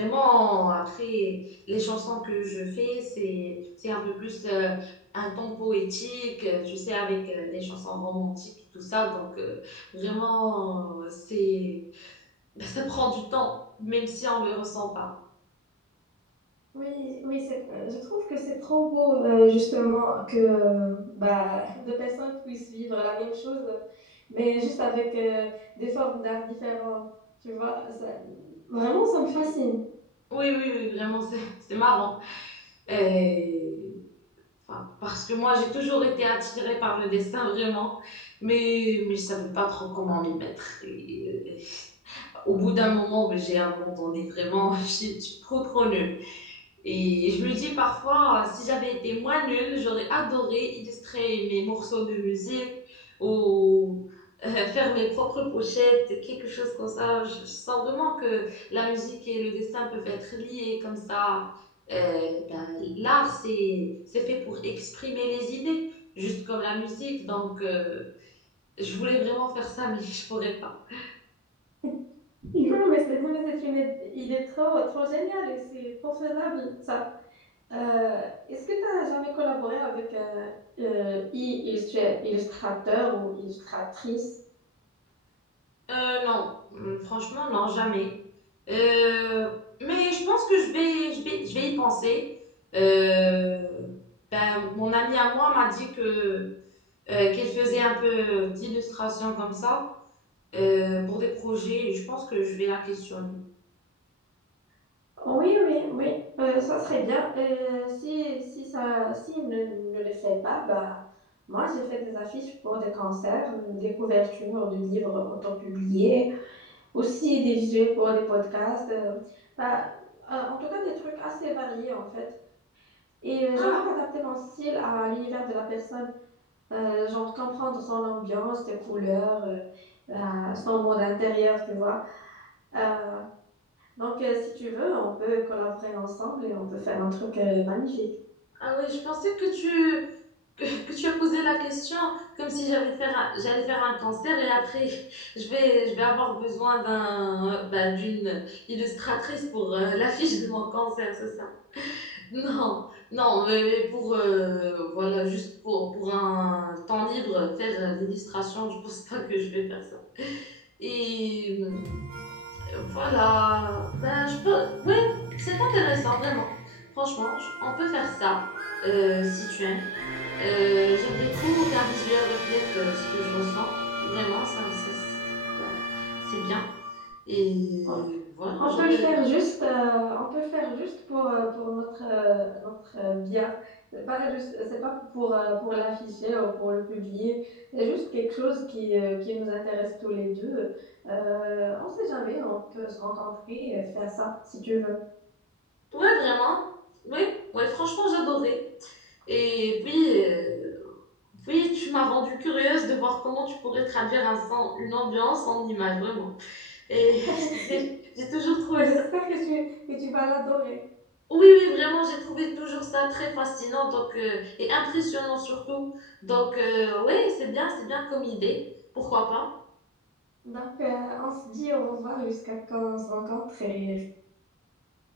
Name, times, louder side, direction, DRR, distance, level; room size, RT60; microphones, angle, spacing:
voice 1, 0.0-1.4 1.7-12.1 12.6-13.5 13.8-15.1 30.3-34.0 34.7-54.0 54.4-61.4 61.9-65.8 66.2-68.0 68.8-71.1 85.9-88.1 88.7-89.5 89.8-92.2 92.7-93.9 94.3-96.5 97.1-99.8 100.5-103.4 123.5-123.8 138.6-140.0 140.6-151.5 151.7-152.8 153.1-159.8 160.2-161.8 162.7-168.4 168.8-169.8 170.4-173.7 174.0-175.0 175.6-176.7 177.3-179.1 195.9-196.6 197.0-198.9 199.3-200.9 201.5-207.8 208.2-208.9 211.3-218.6 218.9-219.5, left 1 dB, 35° left, -2 dB, 0.5 m, -26 dB
voice 2, 16.7-23.8 24.1-25.5 25.8-27.0 27.4-29.8 71.8-71.9 72.5-77.0 77.7-80.5 80.8-84.2 105.2-111.0 111.5-119.2 119.6-119.9 120.2-122.2 123.2-126.1 126.7-132.5 132.7-133.2 134.0-138.1 177.9-178.0 178.6-187.4 187.7-190.6 191.0-194.3 194.6-194.9 207.3-207.8 208.7-209.6 209.9-210.8 220.4-224.0, equal, 55° right, -10 dB, 0.8 m, -27 dB
sound 1, 161.7-177.1, right 1 dB, 85° right, 0.6 m, -34 dB
2.6 x 2.5 x 2.3 m, 0.65 s
head